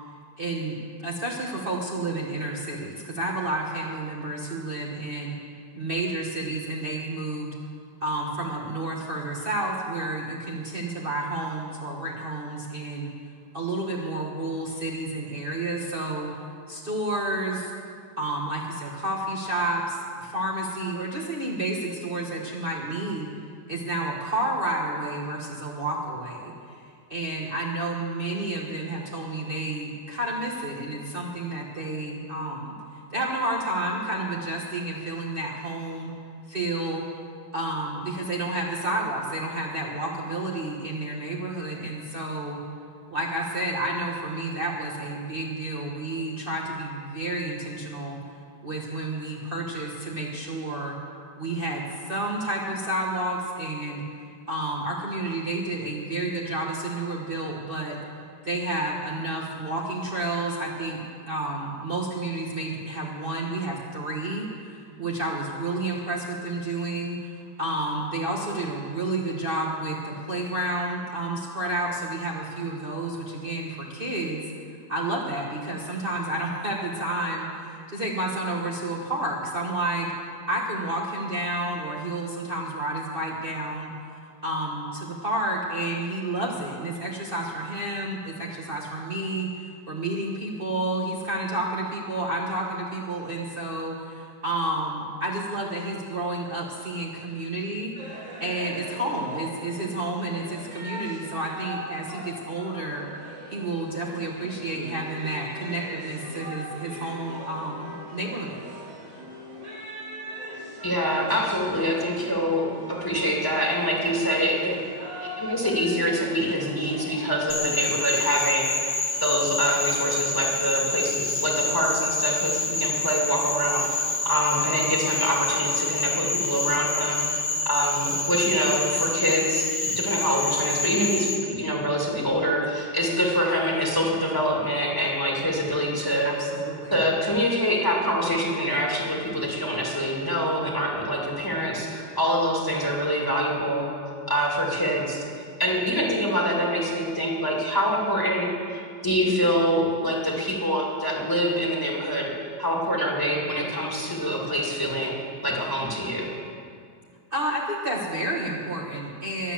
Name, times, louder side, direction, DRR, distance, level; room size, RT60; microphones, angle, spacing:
voice 1, 0.4-5.4 5.8-7.5 8.0-13.1 13.5-16.3 16.7-17.7 18.2-23.3 23.7-26.8 27.1-32.8 33.1-36.1 36.5-37.1 37.5-42.6 43.1-48.2 48.6-51.0 51.4-54.0 54.5-58.0 58.4-61.0 61.3-74.4 74.9-80.1 80.5-83.9 84.4-97.9 98.4-108.6 136.2-137.0 157.3-159.5, right 2 dB, 35° right, -3 dB, 1.4 m, -30 dB
sound 1, 98.0-117.7, right 1 dB, 80° right, 4.0 m, -40 dB
voice 2, 110.8-114.8 115.1-123.9 124.2-127.3 127.7-136.3 136.9-143.9 144.3-145.2 145.6-152.3 152.6-155.1 155.4-156.3, equal, 10° left, -2 dB, 2.4 m, -25 dB
Frog, 117.5-131.4, left 3 dB, 45° left, 2.2 m, -27 dB
22.5 x 8.4 x 7.3 m, 2.2 s
omnidirectional pair, 1.9 m